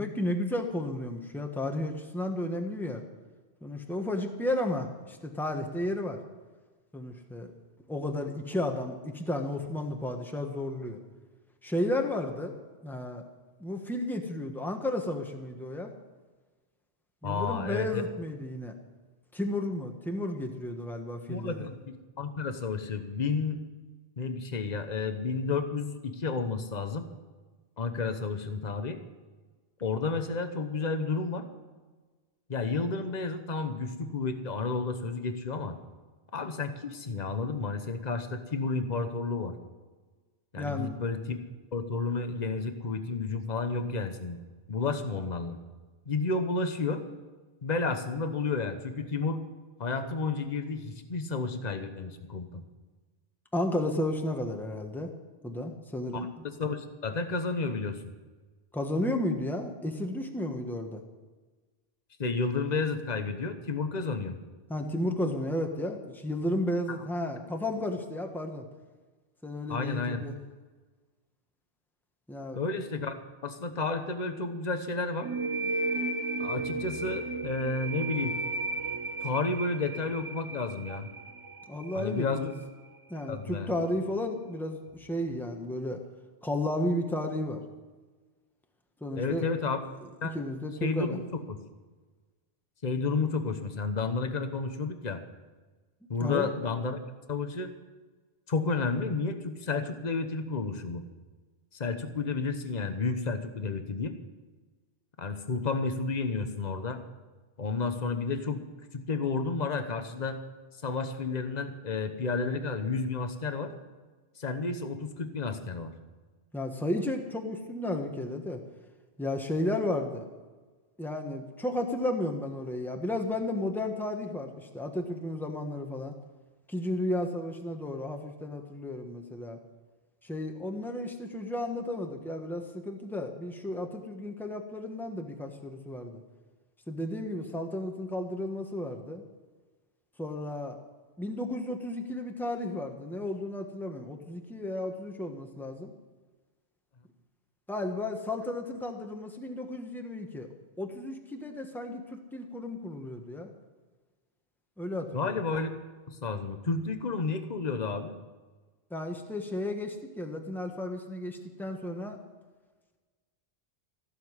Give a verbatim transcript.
Demek ki ne güzel konuluyormuş ya. Tarih açısından da önemli bir yer. Sonuçta ufacık bir yer ama işte tarihte yeri var. Sonuçta o kadar iki adam, iki tane Osmanlı padişahı zorluyor. Şeyler vardı. Ha, bu fil getiriyordu. Ankara Savaşı mıydı o ya? Aa, Beyazıt evet. mıydı yine? Timur mu? Timur getiriyordu galiba filmde. Ankara Savaşı bin ne bir şey ya e, bin dört yüz iki olması lazım. Ankara Savaşı'nın tarihi. Orada mesela çok güzel bir durum var. Ya Yıldırım Beyazıt tamam güçlü kuvvetli Anadolu'da sözü geçiyor ama abi sen kimsin ya, anladın mı? Hani senin karşında Timur İmparatorluğu var. Yani, yani böyle Timur İmparatorluğunu yenecek kuvvetin gücün falan yok yani senin. Bulaşma onlarla. Gidiyor bulaşıyor. Belasını da buluyor yani. Çünkü Timur hayatı boyunca girdiği hiçbir savaşı kaybetmemiş bir komutan. Ankara Savaşı'na kadar herhalde. Bu da sanırım. Ankara Savaşı zaten kazanıyor biliyorsun. Kazanıyor muydu ya? Esir düşmüyor muydu orada? İşte Yıldırım Beyazıt kaybediyor. Timur kazanıyor. Ha Timur kazanıyor evet ya. Yıldırım Beyazıt. Ha kafam karıştı ya pardon. Sen öyle aynen aynen. Ya. Öyle işte aslında tarihte böyle çok güzel şeyler var. Açıkçası e, ne bileyim tarihi böyle detaylı okumak lazım ya. Allah'a hani biraz yani Türk yani. Tarihi falan biraz şey yani böyle kallavi bir tarihi var. Sonuçta evet evet abi. İkimiz şey durumu çok hoş. Şey durumu çok hoş mesela Dandanakan'ı konuşuyorduk ya. Burada evet. Dandanakan Savaşı çok önemli. Niye? Çünkü Selçuklu Devleti'nin kuruluşu bu. Selçuklu'yu da bilirsin yani. Büyük Selçuklu Devleti diyeyim. Yani Sultan Mesud'u yeniyorsun orada. Ondan sonra bir de çok küçük de bir ordun var ha. Karşıda savaş fillerinden e, piyadeleri kadar yüz bin asker var. Sende ise otuz kırk bin asker var. Ya sayıca çok üstünler bir kere de. Ya şeyler vardı. Yani çok hatırlamıyorum ben orayı ya. Biraz bende modern tarih var. İşte Atatürk'ün zamanları falan. İkinci Dünya Savaşı'na doğru hafiften hatırlıyorum mesela. Şey onları işte çocuğa anlatamadık ya biraz sıkıntı da bir şu Atatürk inkılaplarından da birkaç sorusu vardı. İşte dediğim gibi saltanatın kaldırılması vardı. Sonra bin dokuz yüz otuz ikili bir tarih vardı. Ne olduğunu hatırlamıyorum. otuz iki veya otuz üç olması lazım. Galiba saltanatın kaldırılması bin dokuz yüz yirmi iki. otuz ikide de sanki Türk Dil Kurumu kuruluyordu ya. Öyle hatırlıyorum. Galiba öyle lazım. Türk Dil Kurumu niye kuruluyordu abi? Ya işte şeye geçtik ya Latin alfabesine geçtikten sonra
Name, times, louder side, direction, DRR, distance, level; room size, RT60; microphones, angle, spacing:
voice 1, 0.0-3.0 3.6-6.2 6.9-7.5 7.9-11.0 11.6-12.5 12.8-13.2 13.6-15.9 17.2-18.7 19.3-21.7 40.6-40.9 53.5-55.1 55.4-56.4 58.7-61.0 64.7-68.6 69.4-70.3 72.3-72.6 81.7-82.5 83.1-86.0 86.4-87.6 89.0-89.4 90.3-91.2 96.2-96.5 116.5-118.6 119.2-120.3 121.0-126.1 126.7-129.6 130.2-136.2 136.9-139.2 140.2-140.8 141.2-145.9 147.7-150.5 150.8-153.5 154.8-155.4 158.9-162.2, left 1 dB, ahead, 3 dB, 1.3 m, -33 dB
voice 2, 17.2-18.0 21.3-23.6 24.2-27.1 27.8-29.0 29.8-31.5 32.5-35.8 36.3-39.6 40.5-41.4 41.7-44.4 44.7-45.6 46.1-47.0 47.6-49.4 49.8-52.6 56.4-58.0 62.2-64.4 69.7-70.2 72.5-73.1 73.4-75.3 76.4-78.3 79.2-81.1 81.9-82.5 83.3-83.7 89.2-89.8 90.2-90.4 90.8-91.6 92.8-95.2 96.1-97.0 97.3-97.7 98.5-101.1 101.7-104.2 105.2-107.0 107.6-108.6 108.9-110.4 110.8-113.7 114.4-115.9 155.1-155.7 156.1-158.1, left 4 dB, 40° left, 8 dB, 1.2 m, -31 dB
sound 1, 75.2-82.6, right 2 dB, 25° right, 0.5 m, -34 dB
15.5 x 7.0 x 9.7 m, 1.3 s
omnidirectional pair, 1.1 m